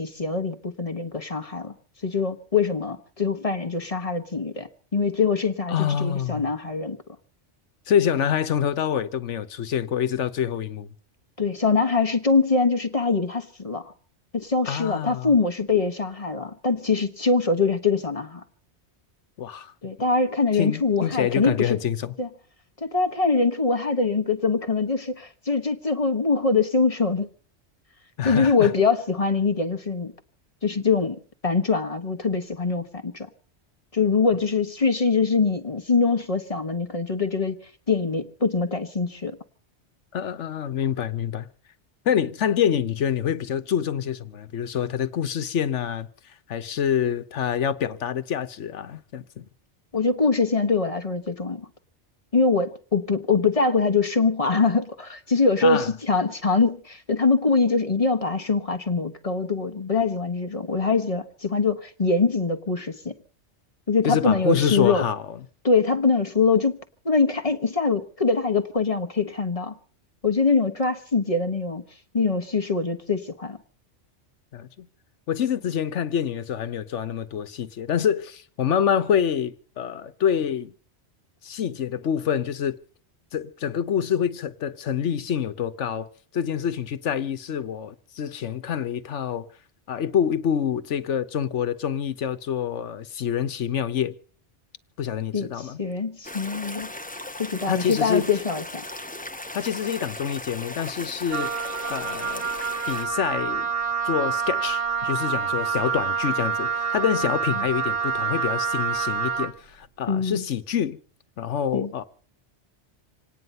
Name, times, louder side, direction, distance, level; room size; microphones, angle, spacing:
voice 1, 0.0-1.7 2.0-7.0 11.4-13.9 14.3-18.4 19.8-21.8 22.2-22.3 22.8-27.3 28.2-30.1 30.6-33.3 33.9-37.6 37.9-39.4 49.9-51.7 52.3-63.1 63.9-65.1 65.6-66.8 67.0-69.8 70.2-71.8 72.1-73.6 95.3-96.9 97.4-98.8 107.5-107.6 110.1-110.5 111.7-111.9, left 4 dB, 30° left, 1.2 m, -23 dB
voice 2, 5.7-6.5 7.9-10.9 14.7-15.3 19.4-19.7 20.5-22.1 28.2-28.7 40.1-41.5 42.0-46.1 46.5-49.5 55.6-55.9 64.0-65.4 74.5-74.9 75.3-80.7 81.4-82.8 83.3-86.1 86.3-89.5 89.9-94.1 95.0-95.8 97.7-98.3 99.5-101.5 101.9-102.5 102.9-103.7 104.0-111.0 111.4-112.0, left 8 dB, 85° left, 1.3 m, -26 dB
sound 1, 96.2-103.1, left 1 dB, 10° left, 0.8 m, -37 dB
Wind instrument woodwind instrument, 101.3-109.6, right 5 dB, 55° right, 1.2 m, -27 dB
27.0 x 9.6 x 5.4 m
omnidirectional pair, 1.2 m